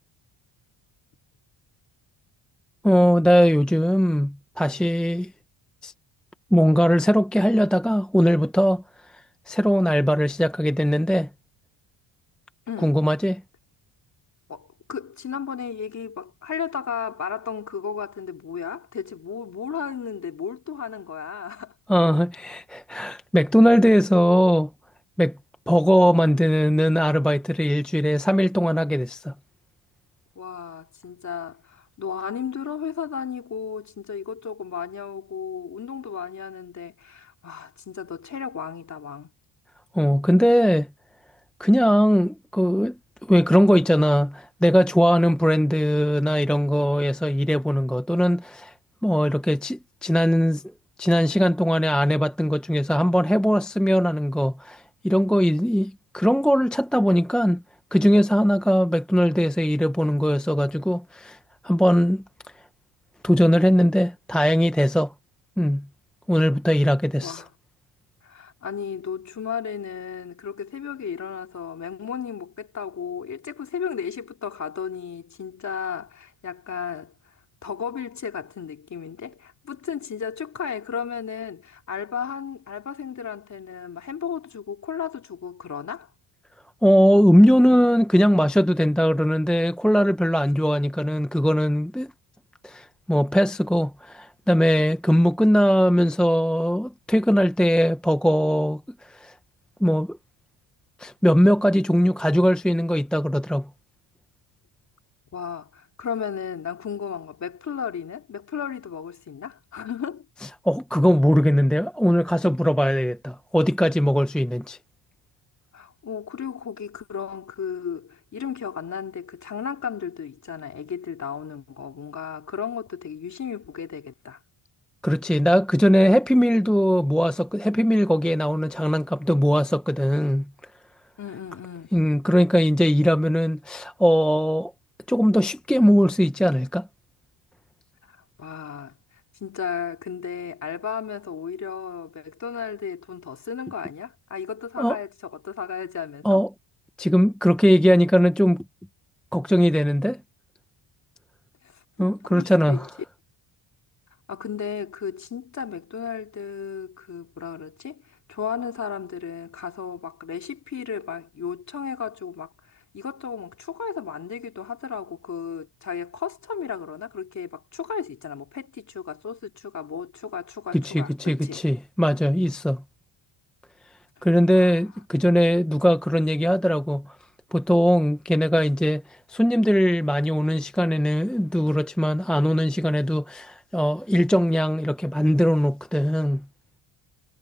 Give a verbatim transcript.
어, 나 요즘 다시 뭔가를 새롭게 하려다가 오늘부터 새로운 알바를 시작하게 됐는데 응. 궁금하지? 어, 그 지난번에 얘기 막 하려다가 말았던 그거 같은데 뭐야? 대체 뭘, 뭘 하는데 뭘 또 하는 거야? 어, 맥도날드에서 맥, 버거 만드는 아르바이트를 일주일에 삼 일 동안 하게 됐어. 와, 진짜 너 안 힘들어? 회사 다니고 진짜 이것저것 많이 하고 운동도 많이 하는데 와, 진짜 너 체력 왕이다, 왕. 어, 근데 그냥 그, 왜 그런 거 있잖아. 내가 좋아하는 브랜드나 이런 거에서 일해보는 거 또는 뭐 이렇게 지, 지난 지난 시간 동안에 안 해봤던 것 중에서 한번 해보았으면 하는 거 이런 거 이, 이- 그런 거를 찾다 보니까 그 중에서 하나가 맥도날드에서 일해보는 거였어 가지고 한번 도전을 했는데 다행히 돼서 음, 오늘부터 일하게 됐어. 와. 아니, 너 주말에는 그렇게 새벽에 일어나서 맥모닝 먹겠다고 일찍 새벽 네 시부터 가더니 진짜 약간 덕업일체 같은 느낌인데? 무튼 진짜 축하해. 그러면은 알바한 알바생들한테는 막 햄버거도 주고 콜라도 주고 그러나? 어, 음료는 그냥 마셔도 된다 그러는데 콜라를 별로 안 좋아하니까는 그거는 뭐 패스고 그다음에 근무 끝나면서 퇴근할 때 버거 뭐 몇몇 가지 종류 가져갈 수 있는 거 있다 그러더라고. 와, 그러면은 난 궁금한 거. 맥플러리는? 맥플러리도 먹을 수 있나? 어, 그건 모르겠는데 오늘 가서 물어봐야 되겠다. 어디까지 먹을 수 있는지. 어, 그리고 거기 그런 그 이름 기억 안 나는데 그 장난감들도 있잖아. 애기들 나오는 거. 뭔가 그런 것도 되게 유심히 보게 되겠다. 그렇지. 나 그전에 해피밀도 모았었, 해피밀 거기에 나오는 장난감도 모았었거든. 응, 응, 응. 음, 그러니까 이제 일하면은, 어, 조금 더 쉽게 모을 수 있지 않을까? 와, 진짜 근데 알바하면서 오히려 맥도날드에 돈 더 쓰는 거 아니야? 아, 이것도 어, 사가야지, 저것도 사가야지 하면서. 어, 지금 그렇게 얘기하니까는 좀 걱정이 되는데? 어, 그럴 수도 그렇잖아. 있지. 아, 근데 그 진짜 맥도날드 그 뭐라 그러지? 좋아하는 사람들은 가서 막 레시피를 막 요청해가지고 막 이것저것 막 추가해서 만들기도 하더라고. 그 자기가 커스텀이라 그러나? 그렇게 막 추가할 수 있잖아. 뭐 패티 추가, 소스 추가, 뭐 추가, 추가, 그치, 추가. 그치, 그치? 그치. 맞아, 있어. 그런데 와, 그 전에 누가 그런 얘기 하더라고. 보통 걔네가 이제 손님들 많이 오는 시간에는도 그렇지만 안 오는 시간에도 어, 일정량 이렇게 만들어 놓거든.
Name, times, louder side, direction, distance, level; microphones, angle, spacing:
voice 1, 2.8-5.3 5.8-5.9 6.5-8.8 9.5-11.3 12.8-13.4 21.9-24.7 25.2-25.4 25.7-29.3 39.9-40.9 41.6-48.7 49.0-50.7 51.0-57.6 57.9-61.4 61.6-62.2 63.2-65.1 65.6-65.9 66.3-67.4 86.8-92.1 92.6-98.8 99.1-99.3 99.8-100.2 101.0-103.7 110.6-114.8 125.0-130.5 131.9-134.7 135.1-136.9 144.8-145.0 146.2-146.5 147.0-148.6 149.3-150.2 152.0-152.9 170.7-172.8 174.2-177.1 177.5-179.0 179.3-186.5, equal, ahead, 0.6 m, -20 dB
voice 2, 14.5-21.7 30.4-39.3 67.2-67.5 68.2-77.1 77.6-86.1 105.3-110.3 115.7-124.4 131.2-131.9 138.1-138.9 139.4-146.4 151.6-152.8 154.3-171.6 174.5-174.8, left 7 dB, 35° left, 2.4 m, -34 dB
cardioid pair, 160°, 49 cm